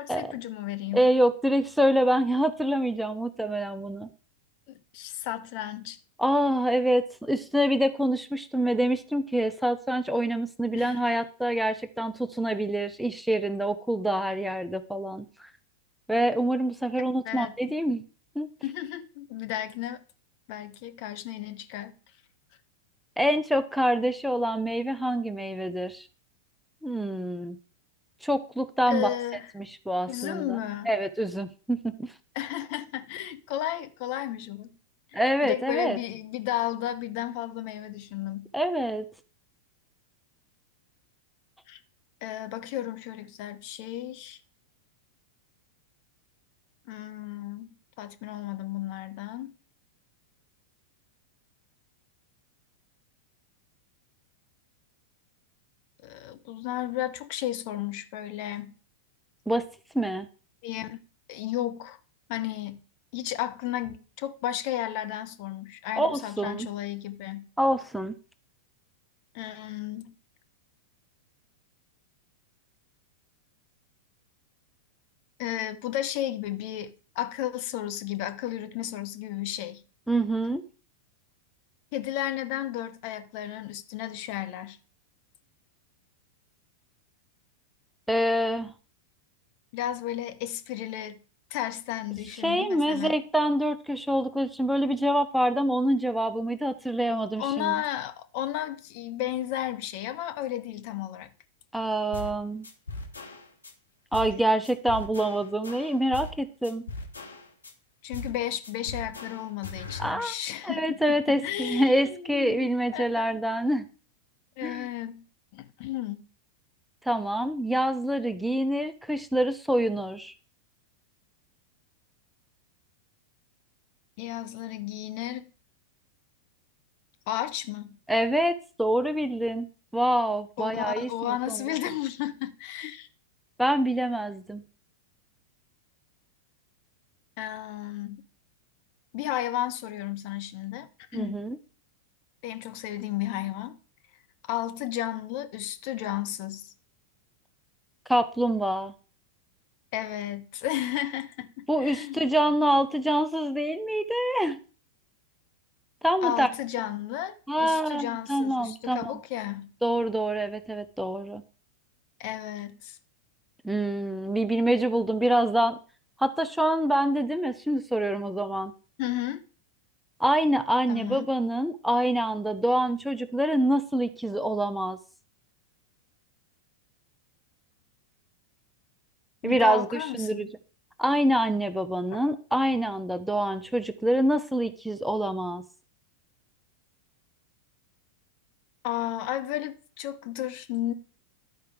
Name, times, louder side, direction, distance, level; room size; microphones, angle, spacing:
voice 1, 0.0-1.1 4.7-6.0 10.7-11.0 17.2-17.6 18.6-20.0 20.5-21.9 28.9-29.5 30.1-30.9 32.3-34.7 35.1-38.5 41.7-41.8 42.2-44.4 46.9-47.7 48.0-49.5 56.0-58.7 60.6-61.0 61.3-62.0 62.3-62.8 63.1-67.5 69.3-70.1 75.4-79.8 81.9-84.8 89.7-91.2 91.5-93.2 97.4-101.3 108.0-113.2 114.6-115.2 115.5-116.2 124.2-125.5 127.3-128.0 130.6-133.1 137.4-138.2 139.1-141.4 142.4-143.8 144.5-146.7 149.9-152.3 156.2-159.7 162.2-163.0 169.0-169.4 170.9-171.3 179.4-180.5 182.1-182.2 188.8-190.9, left 13 dB, 50° left, 0.8 m, -33 dB
voice 2, 0.9-4.1 6.2-15.3 16.1-18.0 18.4-18.5 23.2-26.1 26.8-27.6 28.2-29.2 29.5-30.6 30.9-32.1 35.1-36.0 38.5-39.1 59.5-59.7 59.9-60.3 66.0-66.7 67.6-68.1 80.1-80.6 88.1-88.7 92.4-97.8 101.7-102.7 104.1-106.8 110.0-110.3 110.6-113.9 114.6-114.9 117.1-120.3 128.1-129.7 129.9-131.7 133.6-134.6 141.1-141.6 148.1-148.9 151.7-154.6 156.0-156.5 157.5-159.2 159.8-161.4 163.6-165.8 166.2-168.7 170.2-175.0 179.4-180.5 181.0-185.6, right 1 dB, ahead, 0.6 m, -26 dB
sound 1, 102.1-102.4 102.6-103.7 104.1-104.4 104.6-106.4 106.6-107.7 108.1-108.4 108.6-110.1, left 3 dB, 80° left, 1.0 m, -39 dB
11.5 x 4.6 x 4.8 m
figure-of-eight pair, 95°, 0 cm